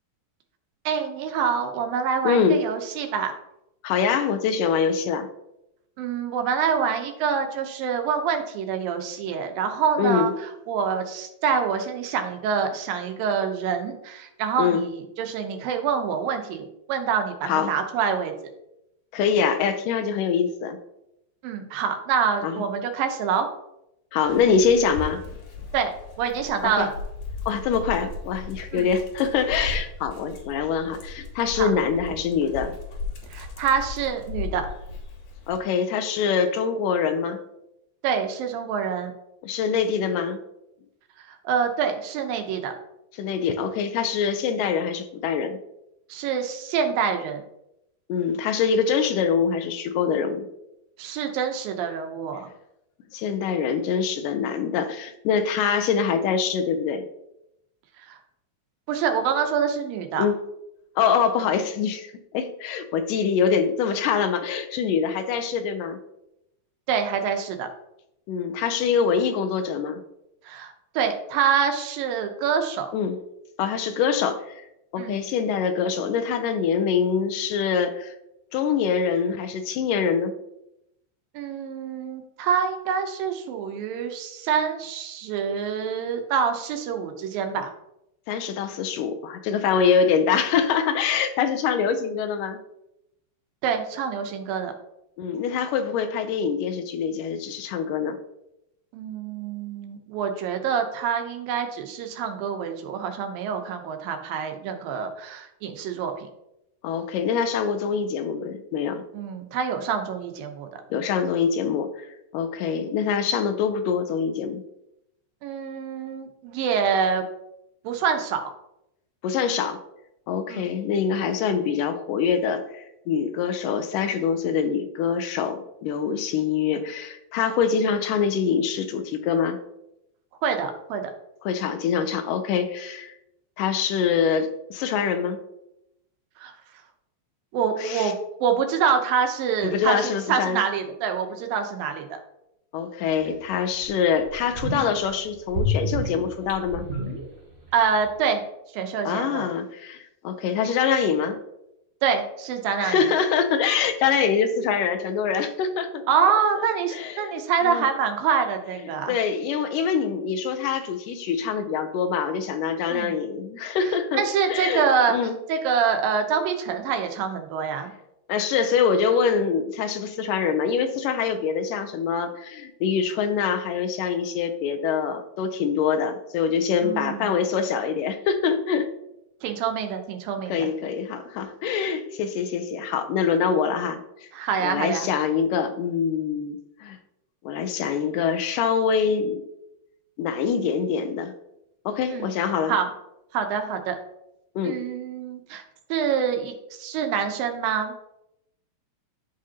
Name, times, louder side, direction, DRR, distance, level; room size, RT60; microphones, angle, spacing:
voice 1, 0.9-3.3 6.0-18.3 21.4-23.5 25.7-26.9 28.7-28.9 31.6-31.7 33.3-34.7 38.0-39.1 41.2-42.7 46.1-47.4 51.0-52.5 58.0-58.2 58.9-60.2 66.9-67.7 70.5-72.9 75.0-75.2 81.3-87.7 93.6-94.7 98.9-106.3 109.1-110.7 115.4-117.3 117.8-118.4 120.5-120.7 130.4-131.1 136.4-136.5 137.5-142.2 147.7-148.4 148.7-149.5 152.0-153.0 156.1-159.1 162.9-163.2 164.2-165.2 165.5-167.9 176.8-177.3 179.4-180.7 184.3-185.1 192.1-192.3 192.7-192.9 193.3-194.0 194.6-195.6 195.9-197.9, right 7 dB, 85° right, 5 dB, 2.6 m, -26 dB
voice 2, 2.2-2.6 3.8-5.3 10.0-10.3 14.6-14.8 17.5-17.7 19.1-20.8 22.4-22.6 24.1-25.2 26.6-26.9 27.5-32.7 35.5-37.4 39.4-40.4 43.2-45.6 48.1-50.5 53.1-57.0 60.2-60.4 61.0-62.1 62.3-66.0 68.3-70.0 72.9-73.2 73.6-74.7 74.9-78.2 78.5-80.3 88.3-92.6 95.2-98.2 106.8-109.0 110.9-112.1 112.3-114.6 119.2-119.8 120.3-129.6 131.4-133.2 133.6-135.4 137.8-138.1 139.6-140.6 142.7-146.8 149.1-151.4 152.8-156.0 156.9-157.4 157.6-157.9 159.1-164.2 164.5-165.4 168.3-178.9 180.5-184.0 184.6-187.0 187.4-189.4 190.2-191.3 191.9-192.7 194.6-194.8, left 6 dB, 80° left, 7 dB, 2.1 m, -24 dB
Dog, 24.3-35.6, left 3 dB, 60° left, 2.5 m, -36 dB
sound 1, 143.2-143.3 143.8-143.9 144.3-145.1 145.5-147.8 148.0-148.1, left 1 dB, 60° right, 0.5 m, -28 dB
11.5 x 5.1 x 2.8 m, 0.85 s
omnidirectional pair, 4.0 m